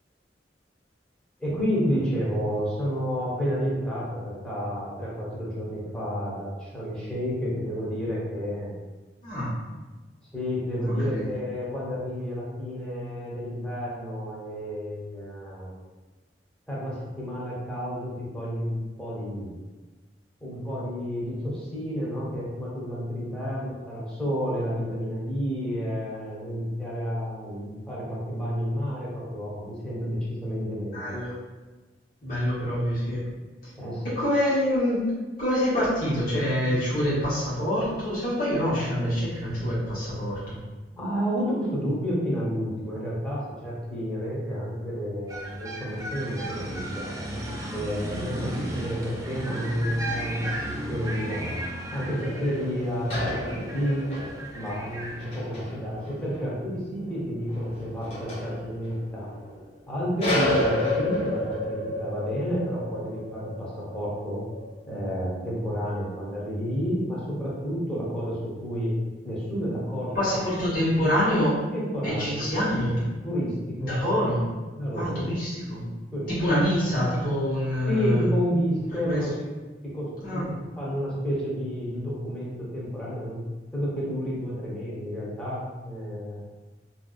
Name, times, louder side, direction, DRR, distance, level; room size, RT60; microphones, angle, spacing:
voice 1, 1.4-8.7 10.3-15.7 16.7-19.5 20.4-31.1 33.8-34.0 41.0-51.5 51.9-53.3 53.7-54.0 54.5-59.3 59.9-64.4 64.9-68.9 69.2-70.3 71.0-71.3 71.7-72.5 73.2-73.9 74.7-75.3 76.1-76.3 77.9-79.5 79.8-83.4 83.7-86.4, equal, 5° left, -8 dB, 0.7 m, -30 dB
voice 2, 9.2-9.5 10.8-11.4 30.9-31.3 32.2-33.2 34.0-35.1 35.4-40.6 70.1-71.5 72.0-73.0 73.8-74.5 74.9-75.9 76.3-78.3 78.9-79.2 80.2-80.5, equal, 55° left, -10 dB, 1.2 m, -26 dB
sound 1, 45.3-55.2, right 1 dB, 20° right, 0.3 m, -35 dB
sound 2, 52.2-59.8 60.2-66.7, left 1 dB, 35° left, 0.5 m, -32 dB
2.6 x 2.2 x 2.3 m, 1.2 s
head